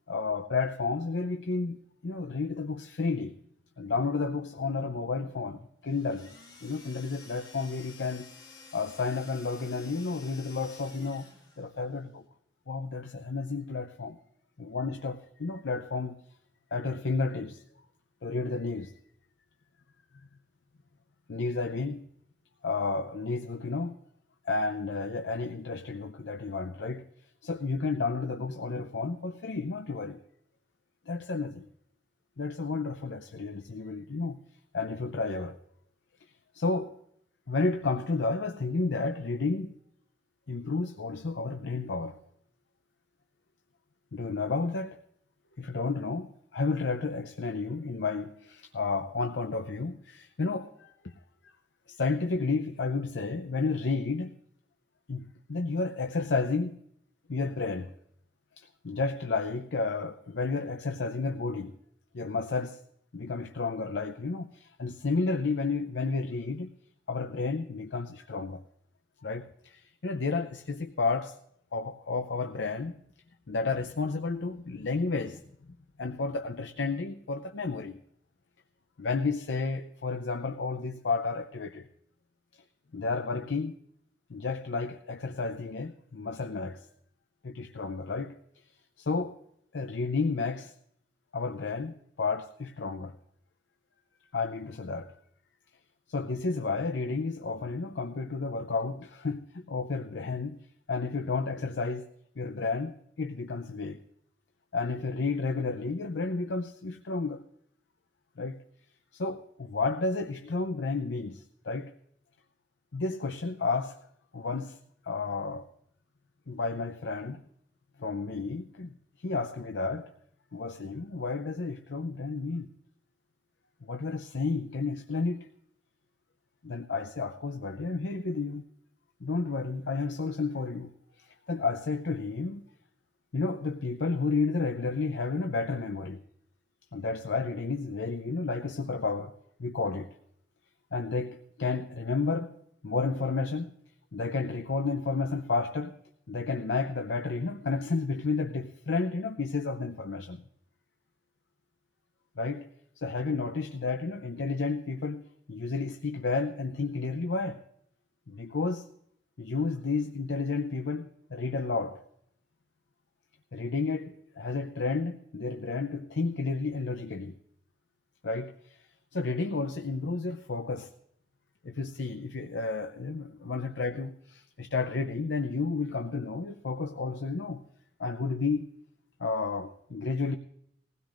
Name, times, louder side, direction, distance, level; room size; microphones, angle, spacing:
voice 1, 0.1-3.4 3.8-6.3 6.6-8.3 8.7-11.3 11.6-12.2 12.7-14.2 14.6-16.2 16.7-17.6 18.2-18.9 21.3-22.1 22.6-23.9 24.4-27.1 27.4-30.2 31.1-31.7 32.4-34.4 34.7-35.6 36.5-37.0 37.5-39.7 40.5-42.2 44.1-45.0 45.6-51.1 51.9-54.3 55.1-56.8 57.3-57.9 58.6-61.8 62.1-62.8 63.1-66.7 67.1-68.6 69.2-71.4 71.7-72.9 73.5-75.4 75.7-78.0 79.0-81.9 82.9-83.7 84.3-86.9 87.4-88.4 89.0-89.4 89.7-90.7 91.3-93.2 94.3-95.1 96.1-102.1 102.4-104.0 104.7-107.4 108.4-108.6 109.1-111.9 112.9-114.0 114.3-114.8 115.0-115.7 116.5-117.4 118.0-118.9 119.2-120.1 120.5-122.7 123.8-125.5 126.6-128.6 129.2-130.9 131.2-132.6 133.3-136.2 136.9-139.3 139.6-140.1 140.9-142.6 142.8-143.8 144.1-146.0 146.3-150.4 152.4-152.7 153.0-157.6 158.3-158.9 159.4-162.0 163.5-167.3 168.2-168.8 169.1-170.9 171.6-177.6 178.0-178.7 179.2-180.4, left 4 dB, 80° left, 0.6 m, -31 dB
sound 1, 5.8-11.7, left 4 dB, 25° left, 2.7 m, -51 dB
20.0 x 16.0 x 2.5 m
head